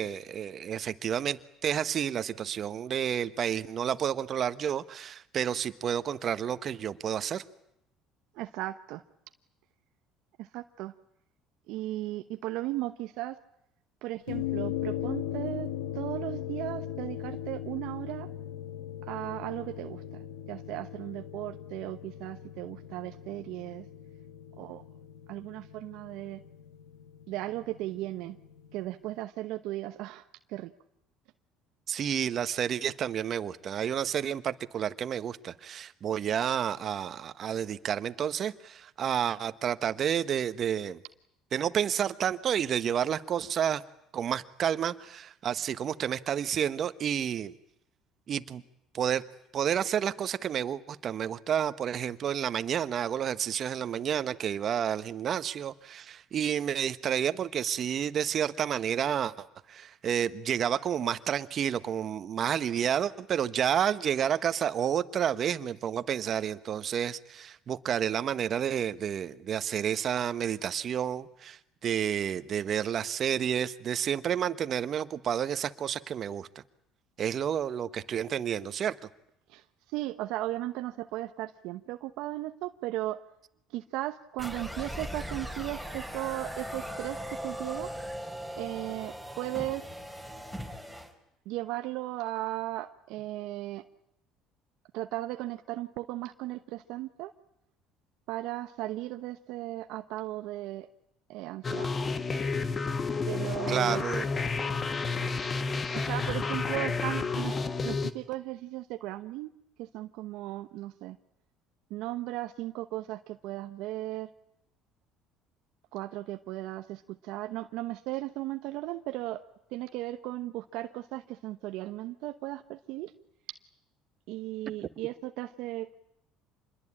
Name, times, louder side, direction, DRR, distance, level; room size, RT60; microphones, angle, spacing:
voice 1, 0.0-7.4 31.9-41.0 41.5-43.8 44.1-47.5 48.3-48.6 48.9-49.2 49.5-76.5 77.2-79.0 103.7-104.2, right 9 dB, 50° right, 12 dB, 1.3 m, -30 dB
voice 2, 8.4-9.0 10.4-10.9 11.7-13.4 14.0-15.7 15.9-18.3 19.0-20.0 20.5-23.9 24.6-24.8 25.3-26.4 27.3-28.4 28.7-30.2 30.5-30.7 79.5-79.6 79.9-83.2 83.7-87.9 88.6-89.8 91.5-93.8 94.9-97.3 98.3-100.9 101.3-101.9 103.3-104.0 105.9-107.5 107.8-109.5 109.8-111.2 111.9-114.3 115.9-119.4 119.7-123.1 124.3-125.9, right 16 dB, 75° right, 9 dB, 0.9 m, -36 dB
sound 1, 14.3-28.8, left 11 dB, 85° left, 2.0 m, -39 dB
sound 2, 84.4-91.1, equal, 5° left, 4.6 m, -39 dB
sound 3, 101.6-108.1, left 4 dB, 30° left, 1.6 m, -30 dB
26.0 x 21.5 x 8.9 m, 0.77 s
supercardioid pair, 95°, 0 cm